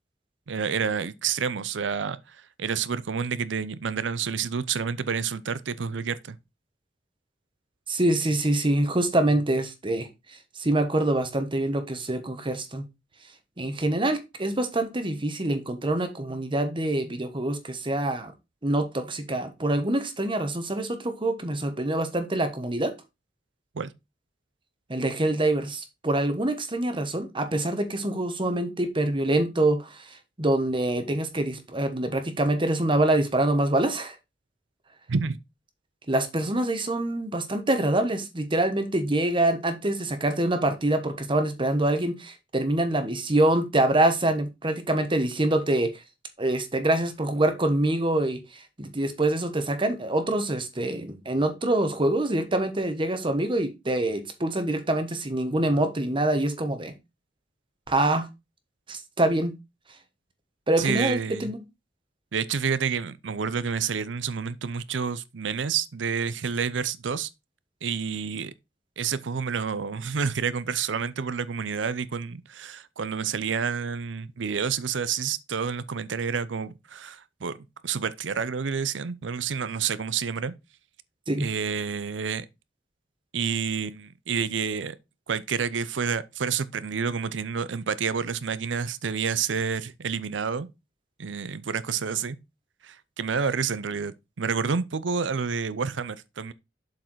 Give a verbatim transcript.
Era, era extremo, o sea, era súper común de que te mandaran solicitud solamente para insultarte y después bloquearte. Sí, sí, sí, sí, justamente este, sí me acuerdo bastante bien lo que sucedió con Hearthstone. En general, es bastante difícil encontrar una comunidad de videojuegos que sea no tóxica. Por alguna extraña razón, ¿sabes otro juego que me sorprendió bastante la comunidad? ¿Cuál? El de Helldivers. Por alguna extraña razón, a pesar de que es un juego sumamente hiperviolento, donde tengas que dis- eh, donde prácticamente eres una bala disparando más balas, las personas ahí son bastante agradables. Literalmente llegan antes de sacarte de una partida porque estaban esperando a alguien, terminan la misión, te abrazan, prácticamente diciéndote, este, gracias por jugar conmigo y, y después de eso te sacan. Otros, este, en otros juegos directamente llega su amigo y te expulsan directamente sin ningún emote ni nada y es como de, ah, está bien. Pero en Sí, general, he de, tenido- de hecho, fíjate que me acuerdo que me salieron en su momento muchos memes de Helldivers dos y ese juego me lo, me lo quería comprar solamente por la comunidad y cuando, cuando me salían videos y cosas así, todo en los comentarios era como por, super tierra, creo que le decían, o algo así, no, no sé cómo se llamará. sí. Eh, y, y de que cualquiera que fuera, fuera sorprendido como teniendo empatía por las máquinas debía ser eliminado, eh, y puras cosas así, que me daba risa en realidad. Me recordó un poco a lo de Warhammer también.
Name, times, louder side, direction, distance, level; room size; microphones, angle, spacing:
voice 1, 0.5-6.4 23.7-23.9 35.1-35.4 60.8-61.5 62.3-67.3 67.8-68.5 69.0-77.5 77.8-80.5 81.4-82.5 83.3-85.0 85.3-90.7 91.2-92.4 92.8-96.5, right 6 dB, 85° right, 0.6 m, -29 dB
voice 2, 7.9-10.1 10.6-12.8 13.6-18.3 18.6-22.9 24.9-34.1 36.1-45.9 46.4-48.4 48.8-56.9 57.9-58.3 58.9-59.5 60.7-61.6 81.3-81.5, right 1 dB, 30° right, 1.2 m, -25 dB
7.5 x 4.7 x 4.6 m
head